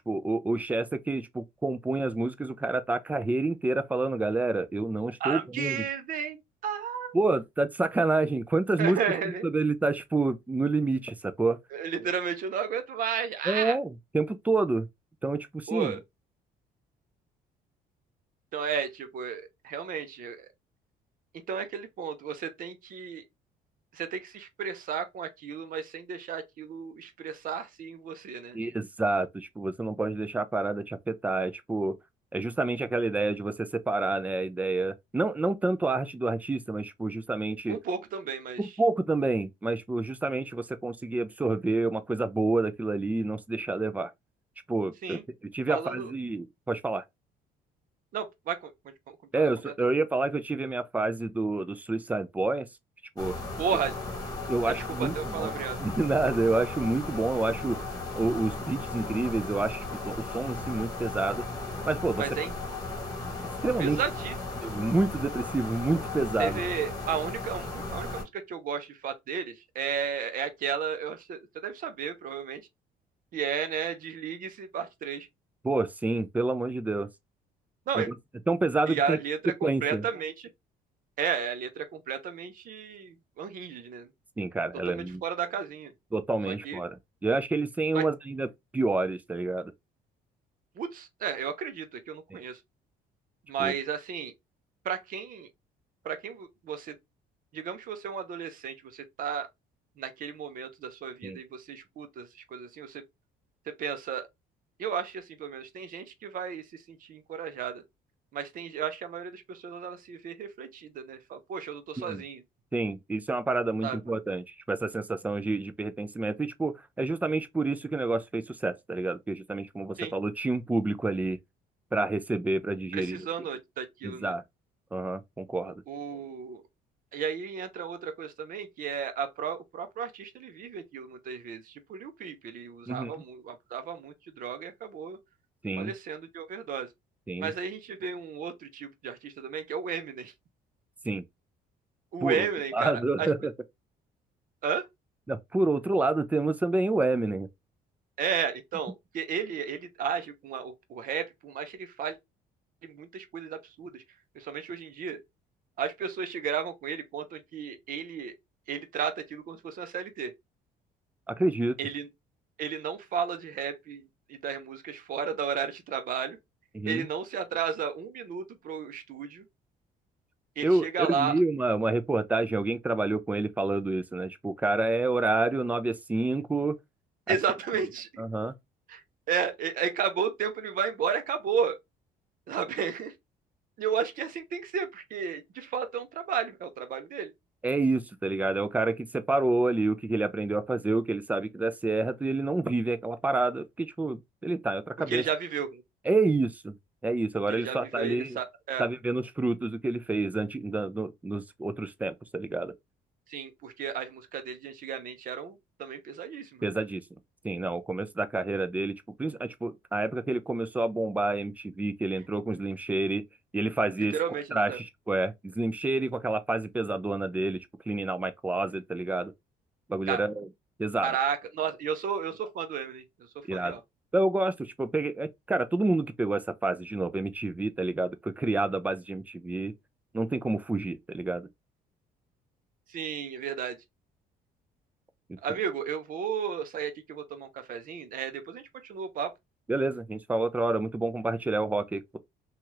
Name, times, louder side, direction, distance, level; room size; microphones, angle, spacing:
voice 1, 0.1-5.8 7.1-9.0 9.2-11.6 13.5-14.9 15.2-16.0 28.5-32.0 32.3-37.8 38.6-44.1 44.7-45.2 45.5-47.0 49.3-52.7 53.2-53.4 54.5-61.4 61.8-62.2 63.6-64.0 64.6-66.6 75.6-77.1 78.0-78.1 78.5-79.2 79.6-80.0 84.4-85.2 86.1-88.5 88.7-89.7 92.3-92.4 93.6-93.7 101.2-101.4 112.0-112.2 112.7-121.4 121.9-123.3 124.0-124.4 124.9-125.7 132.9-133.1 135.6-135.9 137.3-137.5 141.0-141.2 142.2-142.4 142.7-143.5 145.3-147.5 161.3-161.8 166.7-167.1 170.6-176.8 177.3-177.4 178.2-178.5 187.6-195.2 196.1-196.7 197.0-198.4 198.8-202.7 206.6-207.0 207.4-208.9 209.2-213.2 213.5-214.1 214.5-219.3 219.9-220.5 220.8-221.1 223.5-223.8 224.1-229.7 230.1-231.5 239.7-242.2, right 2 dB, 10° right, 0.3 m, -28 dB
voice 2, 5.2-7.2 8.8-9.5 11.7-13.8 15.7-16.0 18.5-20.5 21.5-23.2 23.9-28.6 37.7-38.6 45.0-45.2 45.7-46.1 48.1-48.7 49.1-49.7 53.6-53.9 54.7-55.8 62.2-62.5 63.8-64.3 66.4-72.6 73.3-75.3 77.9-78.1 78.9-80.5 81.2-84.1 84.9-85.9 86.5-86.8 87.9-88.1 90.8-92.6 93.5-94.3 94.8-95.5 96.0-97.0 97.5-99.5 100.0-103.0 103.7-104.3 104.8-107.8 108.3-112.4 113.8-114.0 120.0-120.1 122.9-124.3 125.9-126.6 127.1-135.2 135.8-136.9 137.4-140.3 142.1-142.9 143.2-143.3 144.6-144.9 148.2-152.2 152.8-154.0 154.4-155.2 155.8-158.3 158.7-160.3 161.8-162.1 162.6-164.0 164.3-166.4 166.9-169.4 170.6-171.3 177.3-178.2 178.9-181.8 182.5-183.1 183.8-187.3 195.1-195.8 197.5-198.8 203.3-206.6 214.1-214.8 220.1-220.2 221.0-223.0 223.3-223.8 232.9-233.8 235.4-239.3, right 7 dB, 55° right, 0.7 m, -33 dB
sound 1, 53.2-68.2, left 2 dB, 20° left, 1.2 m, -36 dB
2.8 x 2.4 x 3.0 m
cardioid pair, 110°, 17 cm